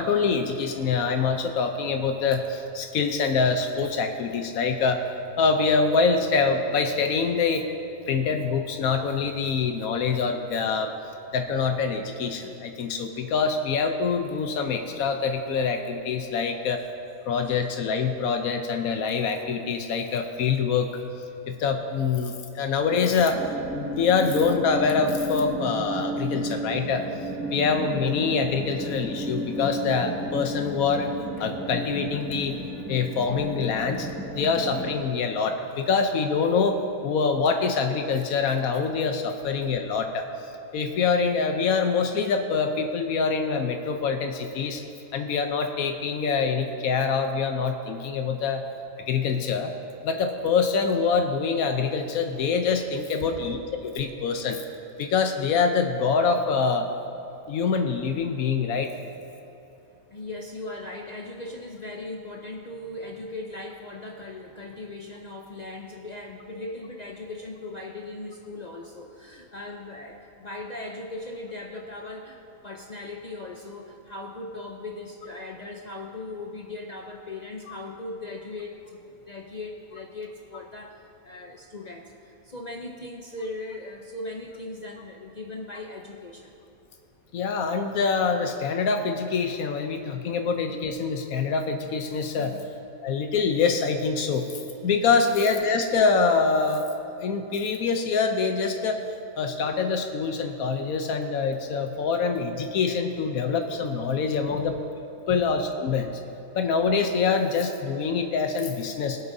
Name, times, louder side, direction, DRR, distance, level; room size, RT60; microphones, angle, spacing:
voice 1, 0.0-5.0 5.4-7.7 8.1-10.9 11.3-16.8 17.3-21.0 21.5-23.4 23.7-27.1 27.5-31.1 31.4-32.5 32.9-34.1 34.3-40.3 40.7-44.8 45.1-48.6 49.1-49.7 50.0-53.6 53.8-54.6 55.0-56.9 57.5-58.9 87.3-92.6 93.0-94.5 94.8-96.9 97.2-99.0 99.4-104.7 105.3-106.1 106.5-109.2, left 5 dB, 80° left, 6 dB, 1.1 m, -25 dB
sound 1, 23.3-34.9, equal, ahead, 1.3 m, -33 dB
voice 2, 53.2-53.5 60.1-86.5 92.4-92.6 95.2-95.4 104.5-104.7 105.3-105.4, left 2 dB, 45° left, 0 dB, 0.6 m, -38 dB
20.5 x 8.2 x 2.7 m, 2.8 s
omnidirectional pair, 1.5 m